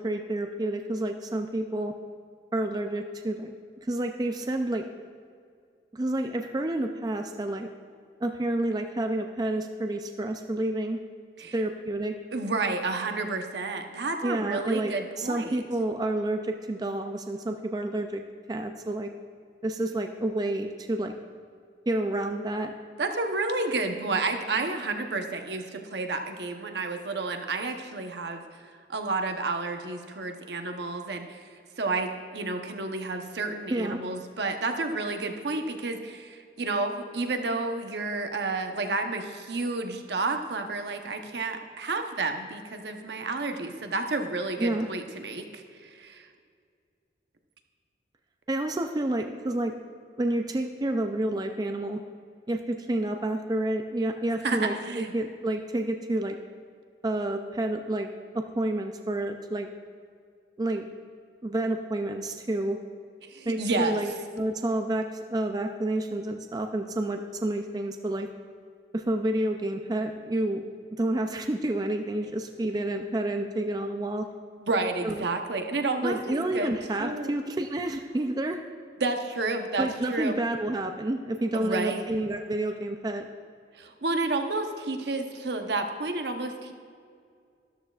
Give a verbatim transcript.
pretty therapeutic, because like some people are allergic to it. Because like they've said like, because like I've heard in the past that like apparently like having a pet is pretty stress relieving, therapeutic. Right, a hundred percent. That's a Yeah, and really like good some point. people are allergic to dogs and some people are allergic to cats. So like this is like a way to like get around that. That's a really good point. I, I one hundred percent used to play that game when I was little, and I actually have a lot of allergies towards animals, and so I, you know, can only have certain Yeah. animals. But that's a really good point because, you know, even though you're, uh, like, I'm a huge dog lover, like, I can't have them because of my allergies. So that's a really Yeah. good point to make. I also feel like, because like when you take care of a real life animal, you have to clean up after it. You, you have to like take it like take it to like uh pet like appointments for it, like like vet appointments to make sure like Yes. it's all vac uh, vaccinations and stuff and somewhat so many things. But like with a video game pet, you don't have to do anything. You just feed it and pet it and take it on a walk. Right, Um, exactly. And it like almost you is don't even good have to too. clean it either. That's true. That's Like nothing true. bad will happen if you don't end up Right. cleaning that video game pet. Well, and it almost teaches to that point, it almost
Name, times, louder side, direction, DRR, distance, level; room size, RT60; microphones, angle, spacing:
voice 1, 0.0-1.9 2.5-3.5 3.8-4.8 5.9-7.7 8.2-11.0 11.5-12.1 14.2-18.2 18.5-19.1 19.6-21.1 21.9-22.7 33.7-34.0 44.6-44.9 48.5-49.7 50.2-52.0 52.5-56.4 57.0-58.1 58.3-59.7 60.6-60.9 61.4-62.8 63.5-68.3 68.9-70.6 71.0-74.3 75.0-75.3 76.0-78.6 79.8-83.2, right 1 dB, 20° right, 5 dB, 0.4 m, -29 dB
voice 2, 12.3-15.6 23.0-28.6 28.9-31.4 31.8-46.3 54.4-55.1 63.2-64.0 74.6-77.3 79.0-80.4 81.5-82.1 83.8-86.7, right 3 dB, 70° right, 5 dB, 0.9 m, -30 dB
13.0 x 12.0 x 2.4 m, 2.2 s
head